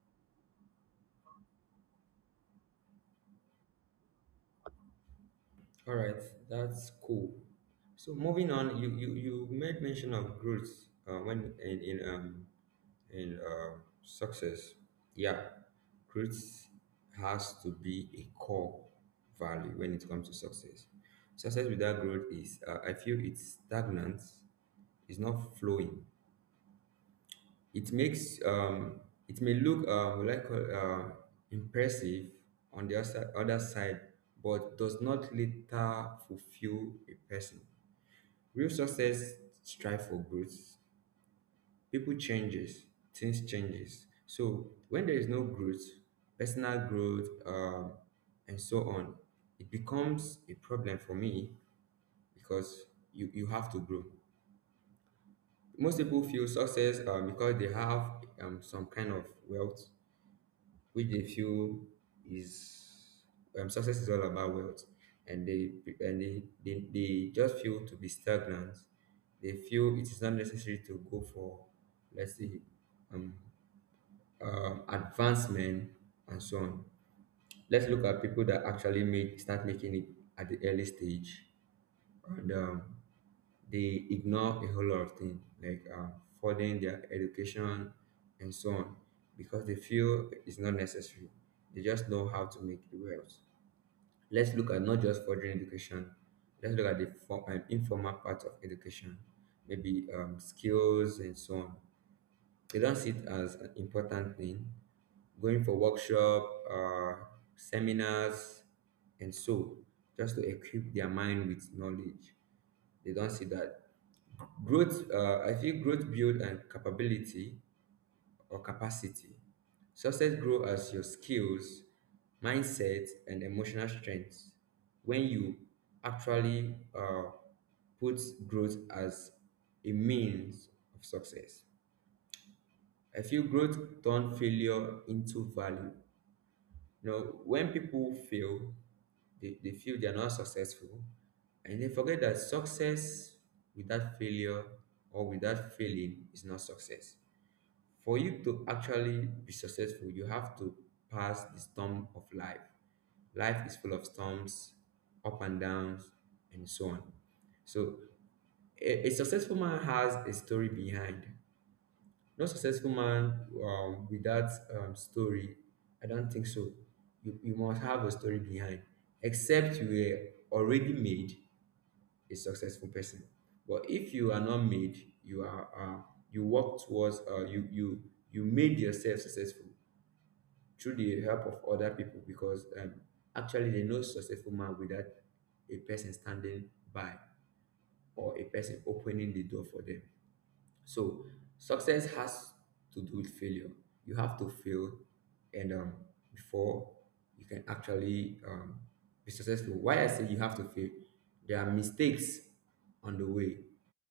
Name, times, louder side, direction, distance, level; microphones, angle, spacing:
voice 1, 5.9-7.5 8.0-12.5 13.1-14.7 15.2-15.6 16.1-16.7 17.1-18.9 19.4-20.8 21.3-24.3 25.1-26.1 27.3-27.4 27.7-32.4 32.7-34.1 34.4-37.7 38.5-40.7 41.9-42.9 43.1-46.0 46.4-48.0 48.5-49.2 49.6-51.6 52.4-52.9 53.1-54.2 55.3-55.4 55.7-59.9 60.9-61.9 62.2-63.1 63.5-64.9 65.3-68.8 69.4-71.7 72.1-72.6 73.1-73.4 74.1-76.0 76.3-76.9 77.5-81.4 82.2-83.0 83.7-87.9 88.4-89.0 89.4-91.3 91.7-93.4 94.3-96.1 96.6-99.2 99.7-101.8 102.7-104.8 105.4-108.6 109.2-109.8 110.2-112.3 113.0-113.9 114.4-117.6 118.5-119.4 120.0-121.9 122.4-124.5 125.0-125.7 126.0-127.5 128.0-129.3 129.8-130.7 131.0-131.6 132.3-132.4 133.1-136.0 137.0-138.8 139.4-141.1 141.6-143.3 143.8-144.8 145.1-147.1 148.1-152.7 153.3-154.7 155.2-156.1 156.5-157.1 157.7-158.1 158.8-161.4 162.4-165.6 166.0-166.8 167.2-168.8 169.2-171.4 172.3-173.3 173.7-179.7 180.8-183.0 183.3-185.2 185.7-186.7 186.9-187.3 188.2-190.0 190.9-192.5 192.9-195.0 195.5-196.1 196.3-197.0 197.4-198.9 199.3-201.1 201.4-202.4 203.0-203.8, right 12 dB, 50° right, 0.5 m, -36 dB
cardioid pair, 90°, 30 cm